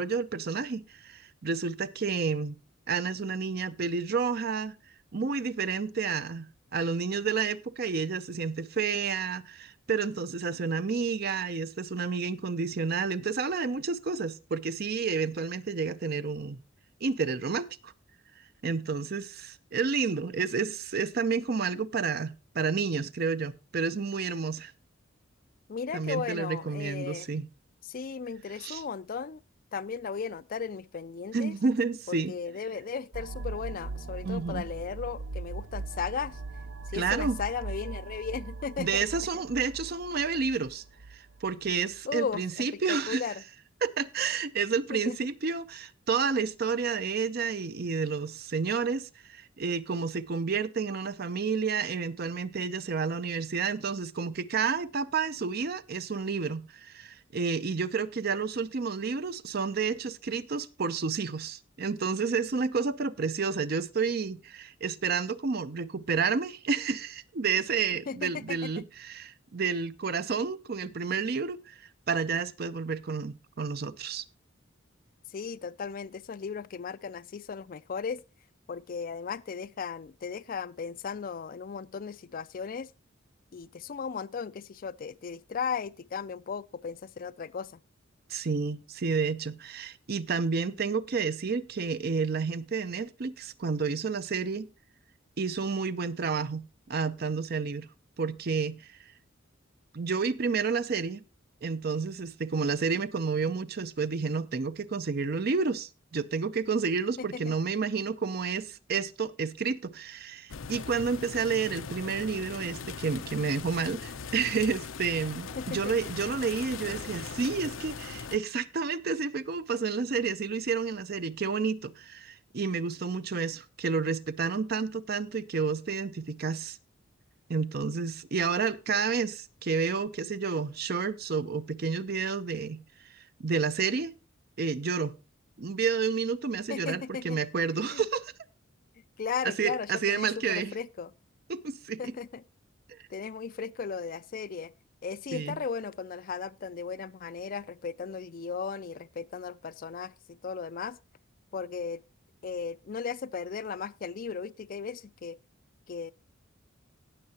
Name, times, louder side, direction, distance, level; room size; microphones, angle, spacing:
voice 1, 0.0-2.6 2.9-4.8 5.1-16.6 17.0-17.9 18.6-24.7 25.9-27.5 28.6-28.8 31.3-32.3 34.2-34.7 36.9-37.4 38.8-40.8 41.1-43.2 43.8-71.8 72.1-74.2 88.3-94.7 95.4-97.9 98.2-98.8 99.9-101.2 101.6-126.8 127.5-132.8 133.4-134.1 134.6-135.2 135.6-138.3 139.4-140.7 141.5-142.1 142.9-143.0 145.3-145.6, right 5 dB, 50° right, 0.6 m, -30 dB
voice 2, 25.7-27.3 27.9-29.4 29.7-31.5 32.1-36.4 36.9-39.1 39.3-39.4 42.1-43.4 44.9-45.2 68.1-68.8 75.3-78.2 78.7-82.9 83.5-87.8 107.2-107.5 115.6-116.0 136.7-137.4 137.9-138.0 139.2-141.1 142.0-142.4 143.1-144.7 145.0-151.0 151.5-152.0 152.4-155.4 155.9-156.1, left 6 dB, 45° left, 0.4 m, -36 dB
sound 1, 33.1-41.8, right 3 dB, 90° right, 0.7 m, -40 dB
sound 2, 110.5-118.4, left 5 dB, 85° left, 0.6 m, -40 dB
18.5 x 6.5 x 2.9 m
head